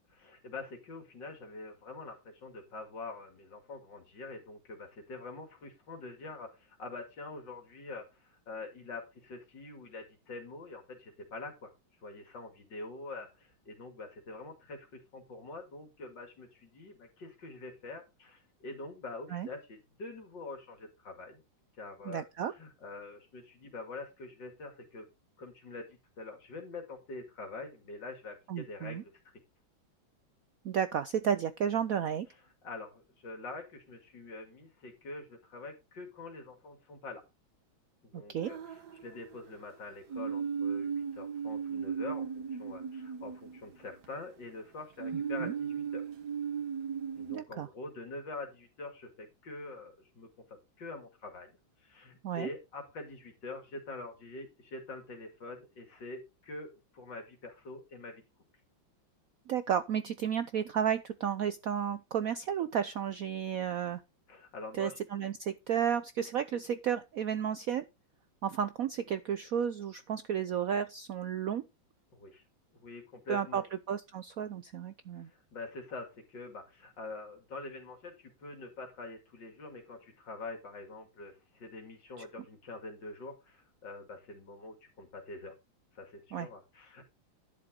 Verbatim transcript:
Et bah, c'est qu'au final, j'avais vraiment l'impression de pas voir, heu, mes enfants grandir et donc heu, bah, c'était vraiment frustrant de dire: «Ah bah tiens aujourd'hui, heu heu, il a appris ceci ou il a dit tel mot» et en fait j'étais pas là quoi. Je voyais ça en vidéo, heu et donc bah, c'était vraiment très frustrant pour moi donc heu, bah, je me suis dit: «Bah, qu'est-ce que je vais faire?» et donc bah, au Ouais. final, j'ai de nouveau rechangé de travail car, heu D'accord. heu, je me suis dit: «Bah, voilà ce que je vais faire, c'est que, comme tu me l'as dit tout à l'heure, je vais me mettre en télétravail, mais là je vais appliquer Mmh des mh. règles strictes». D'accord, c'est-à-dire quel genre de règles? Alors, je la règle que je me suis, heu, mise, c'est que je ne travaille que quand les enfants ne sont pas là. Donc OK. heu, je les dépose le matin à l'école entre huit heures trente ou neuf heures en fonction, heu, en fonction de certains et le soir, je les récupère à dix-huit heures. Donc en D'accord. gros, de neuf heures à dix-huit heures, je fais que, heu, je me consacre qu'à mon travail Ouais. et après dix-huit heures, j'éteins l'ordi, j'éteins le téléphone et c'est que pour ma vie perso et ma vie de couple. D'accord, mais tu t'es mis en télétravail tout en restant commercial ou tu as changé, heu, Alors tu es non, resté dans le même secteur? Parce que c'est vrai que le secteur événementiel, en fin de compte, c'est quelque chose où je pense que les horaires sont longs oui, oui peu importe complètement. le poste en soi, donc c'est vrai que Bah, c'est ça, c'est que, bah, heu, dans l'événementiel, tu peux ne pas travailler tous les jours, mais quand tu travailles, par exemple, heu, si c'est des missions, on va dire tu d'une quinzaine de jours, heu, bah, c'est le moment où tu comptes pas tes heures, ça c'est ouais. sûr.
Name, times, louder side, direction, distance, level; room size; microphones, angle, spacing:
voice 1, 0.1-11.7 12.0-21.4 21.8-22.3 22.5-25.1 25.4-29.1 32.6-37.2 38.0-38.6 39.0-46.0 47.2-58.2 64.3-65.0 72.1-72.4 72.7-73.6 75.1-85.6 85.9-87.0, left 3 dB, 65° left, 2.9 m, -45 dB
voice 2, 22.0-22.5 28.5-29.0 30.6-32.3 38.1-38.5 45.4-45.5 47.3-47.7 52.2-52.5 59.5-64.0 64.7-67.8 68.4-71.6 73.3-73.6 73.9-75.3 86.3-86.5, right 8 dB, 75° right, 0.8 m, -32 dB
sound 1, 38.4-39.5 40.1-44.1 45.0-47.4, right 6 dB, 60° right, 1.7 m, -36 dB
11.0 x 7.7 x 3.7 m
omnidirectional pair, 2.2 m